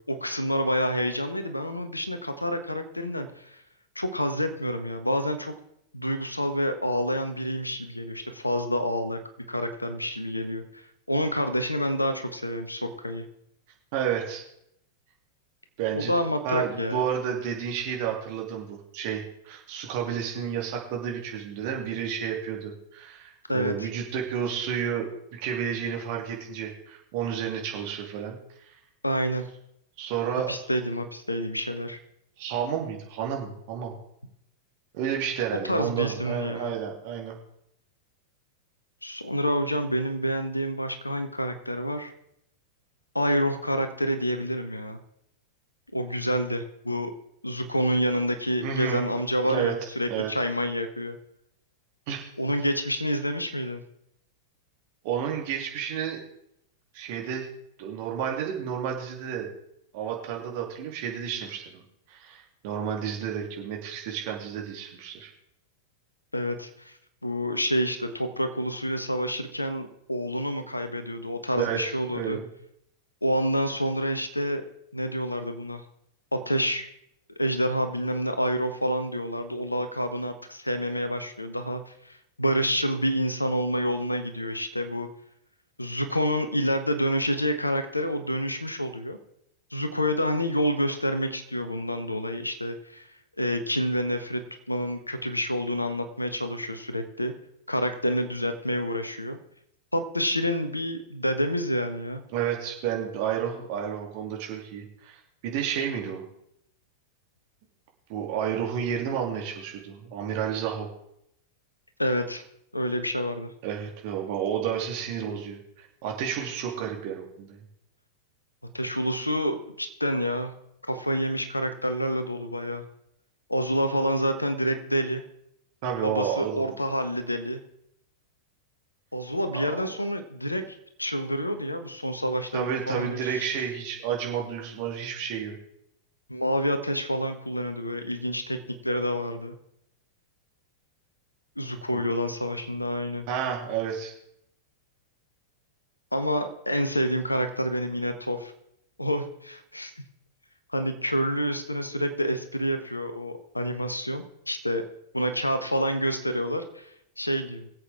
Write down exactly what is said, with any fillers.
O kısımlar bayağı heyecanlıydı. Ben onun dışında Katara karakterinden çok haz etmiyorum ya. Bazen çok duygusal ve ağlayan biriymiş gibi geliyor. İşte fazla ağlayan bir karaktermiş gibi geliyor. Onun kardeşini ben daha çok seviyorum, Sokka'yı. Evet. O Bence. da ama Ha, böyle bu ya. arada dediğin şeyi de hatırladım bu. Şey, su kabilesinin yasakladığı bir çözümdü değil mi? Biri şey yapıyordu. e, Evet. Vücuttaki o suyu bükebileceğini fark edince onun üzerine çalışıyor falan. Aynen. Sonra Hapisteydim, hapisteydi bir şeyler. Hama mıydı? Hana mı? Hama. Öyle bir şeydi O herhalde. tarz bir Ondan isim aynen aynen. aynen. aynen. Sonra hocam benim beğendiğim başka hangi karakter var? Iroh karakteri diyebilirim ya. O güzeldi. Bu Zuko'nun Hı yanındaki hı. gelen amca var ya, Evet, sürekli evet. çay may yapıyor. Onun geçmişini izlemiş miydin? Onun geçmişini şeyde normalde de normal dizide de Avatar'da da hatırlıyorum. Şeyde de işlemişler onu. Normal dizide de ki Netflix'te çıkan dizide de işlemişler. Evet. Bu şey işte toprak ulusuyla savaşırken oğlunu mu kaybediyordu? O tarz bir Evet, şey öyle. oluyordu. O andan sonra işte ne diyorlardı buna? Ateş, ejderha bilmem ne Ayro falan diyorlardı. O lakabını artık sevmemeye başlıyor. Daha barışçıl bir insan olma yoluna gidiyor. İşte bu Zuko'nun ileride dönüşeceği karakteri o dönüşmüş oluyor. Zuko'ya da hani yol göstermek istiyor bundan dolayı. İşte e, kin ve nefret tutmanın kötü bir şey olduğunu anlatmaya çalışıyor sürekli. Karakterini düzeltmeye uğraşıyor. Tatlı şirin bir dedemiz yani ya. Evet, ben Iroh, Iroh o konuda çok iyi. Bir de şey miydi o? Bu Iroh'un yerini mi almaya çalışıyordu? Amiral Zaho. Evet, öyle bir şey vardı. Evet, ve o, o da mesela sinir bozuyor. Ateş Ulusu çok garip yer o konuda. Ateş Ulusu cidden ya. Kafayı yemiş karakterlerle dolu bayağı. Azula falan zaten direkt deli. Tabii o, Babası o- orta halli deli. Azula bir yerden sonra direkt çıldırıyordu ya bu son tabii savaşlardan tabii direkt sonra. şey hiç acıma duygusu var, hiçbir şey yok. Mavi ateş falan kullanıyordu. Böyle ilginç teknikleri de vardı. Zuko ile olan savaşında aynı. Ha evet. Ama en sevdiğim karakter benim yine Toph. O hani körlüğü üstüne sürekli espri yapıyor o animasyon. İşte buna kağıt falan gösteriyorlar. Şey diyor.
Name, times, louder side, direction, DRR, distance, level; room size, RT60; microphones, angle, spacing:
voice 1, 0.0-3.6 3.9-5.5 5.9-9.2 9.5-10.8 11.1-13.3 15.9-17.0 23.5-23.9 29.0-29.5 30.5-32.0 35.6-36.7 39.0-42.1 43.1-45.0 45.9-47.1 47.4-51.2 52.4-53.8 66.3-67.0 67.2-72.4 73.2-74.6 74.9-75.8 76.3-76.9 77.4-85.1 85.8-89.2 89.7-93.1 93.4-97.3 97.7-99.4 99.9-102.2 112.0-112.4 112.7-113.5 118.7-120.5 120.9-122.8 123.5-125.2 126.0-127.6 129.1-130.6 131.0-133.6 136.3-139.5 141.6-143.3 146.1-148.5 149.0-149.9 150.7-154.9 155.1-157.7, equal, 85° left, 9 dB, 1.2 m, -28 dB
voice 2, 13.9-14.4 15.8-16.1 16.4-28.4 30.0-30.5 32.4-33.9 34.9-37.4 48.6-49.0 49.4-49.7 50.1-50.3 52.1-52.3 55.0-56.2 56.9-57.5 57.8-59.5 59.9-61.8 62.1-65.3 71.5-71.8 72.1-72.5 102.3-106.2 108.1-110.9 113.6-117.6 125.8-126.6 129.5-129.9 132.5-135.6 141.9-142.0 143.3-144.1, right 8 dB, 50° right, 0 dB, 2.9 m, -31 dB
22.0 x 8.0 x 3.7 m, 0.75 s
figure-of-eight pair, 90°, 0 cm